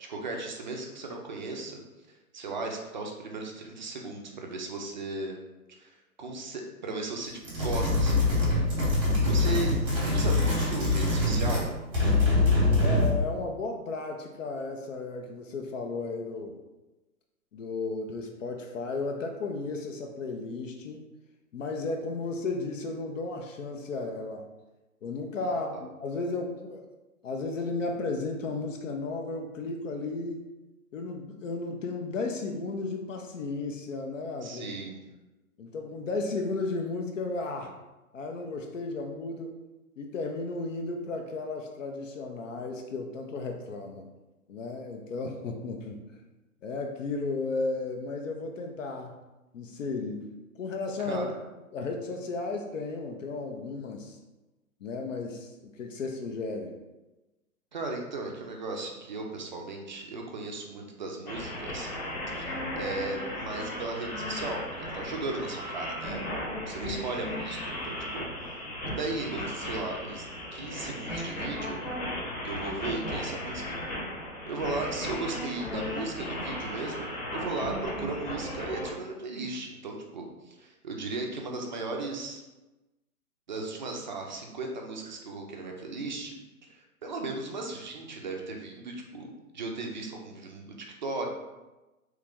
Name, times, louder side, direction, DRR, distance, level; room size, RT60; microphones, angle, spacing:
voice 1, 0.0-1.8 2.3-5.3 5.7-5.9 6.2-8.2 9.3-9.7 10.1-11.7 25.5-25.8 34.4-35.0 51.0-51.3 57.7-61.9 62.3-66.3 66.7-71.8 72.4-73.6 74.5-82.4 83.5-86.3 86.6-89.3 89.5-90.7 91.0-91.3, right 3 dB, 35° right, 1 dB, 0.4 m, -36 dB
sound 1, 7.4-11.7 11.9-13.2, left 2 dB, 10° right, 0.9 m, -24 dB
voice 2, 12.8-16.6 17.5-21.1 21.5-24.5 25.0-26.9 27.2-30.4 30.9-34.8 35.6-37.7 38.1-39.6 40.0-44.1 44.5-46.0 46.6-49.2 49.5-50.2 50.6-51.3 51.7-54.2 54.8-56.7, left 3 dB, 60° left, 3 dB, 0.6 m, -34 dB
sound 2, 61.3-78.9, left 1 dB, 80° left, 1.5 m, -36 dB
3.1 x 2.3 x 3.5 m, 1.1 s
hypercardioid pair, 135°, 44 cm